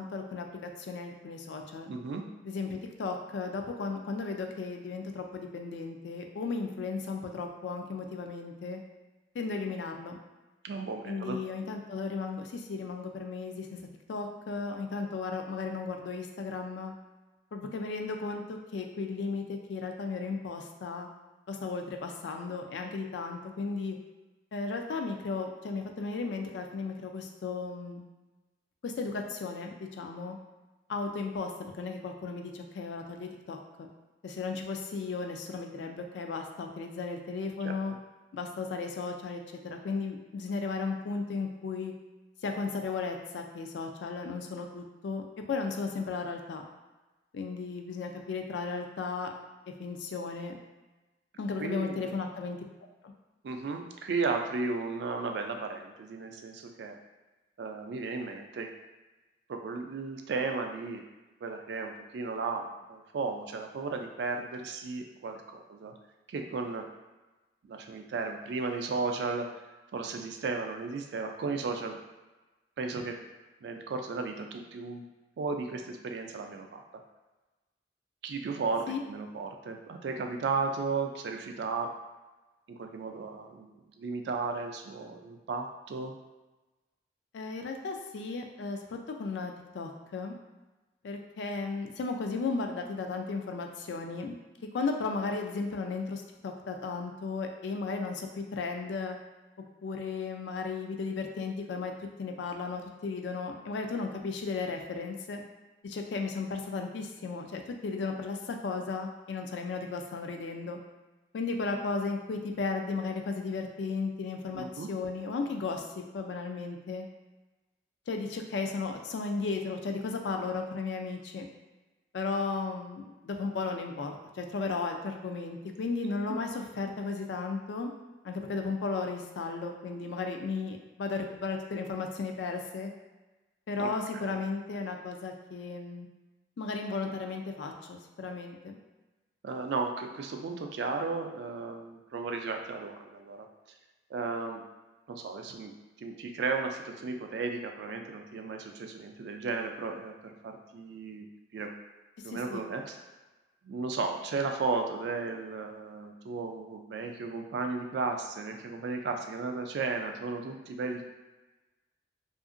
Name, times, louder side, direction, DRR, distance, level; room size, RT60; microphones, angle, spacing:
voice 1, 0.0-1.9 2.4-8.8 9.3-10.2 11.0-13.8 14.1-16.9 17.5-21.1 21.5-24.0 24.5-28.1 28.8-30.4 30.9-31.5 31.8-33.6 34.2-37.9 38.3-41.9 42.4-46.7 47.3-49.3 49.8-50.6 51.4-52.6 53.0-53.1 78.9-79.0 87.3-90.3 91.0-94.3 94.7-99.2 99.8-101.9 102.2-105.4 105.8-110.8 111.3-117.1 118.1-121.5 122.1-127.9 128.2-132.9 133.7-136.1 136.6-138.8 152.2-152.7, left 4 dB, 70° left, 4 dB, 0.3 m, -35 dB
voice 2, 1.9-2.2 10.6-11.4 37.6-37.7 51.6-52.1 53.4-57.0 57.6-58.7 59.5-61.0 61.4-65.9 66.3-66.8 67.6-69.5 69.9-72.0 72.8-73.1 73.6-75.0 75.4-76.8 78.2-81.9 82.7-86.2 114.5-114.9 133.8-133.9 139.4-143.5 144.1-144.6 145.1-145.7 146.0-151.3 151.5-151.7 152.2-153.0 153.6-161.0, right 4 dB, 65° right, 4 dB, 0.3 m, -34 dB
2.7 x 2.5 x 2.5 m, 1.1 s
head